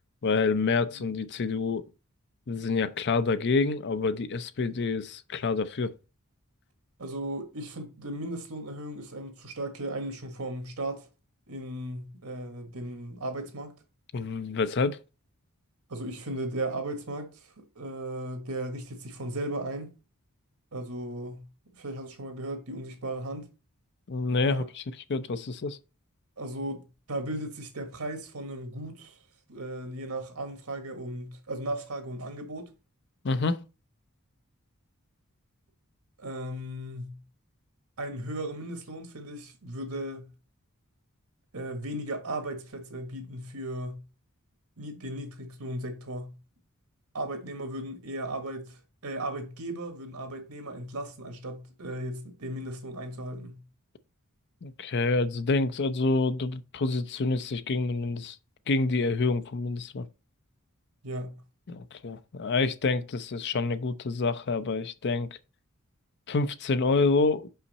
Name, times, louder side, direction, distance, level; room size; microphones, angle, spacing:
voice 1, 0.2-1.9 2.5-5.9 14.1-15.0 24.1-24.8 25.1-25.8 33.2-33.6 54.6-58.4 58.7-60.1 61.7-65.3 66.3-67.5, left 3 dB, 50° left, 0.6 m, -27 dB
voice 2, 7.0-11.1 11.5-13.7 15.9-19.9 20.7-21.4 21.7-23.5 24.4-24.6 26.4-29.2 29.5-32.6 36.2-37.2 38.0-40.3 41.5-44.0 44.8-46.4 47.1-53.6 61.0-61.4, right 1 dB, 90° right, 1.6 m, -36 dB
5.6 x 5.6 x 4.1 m
head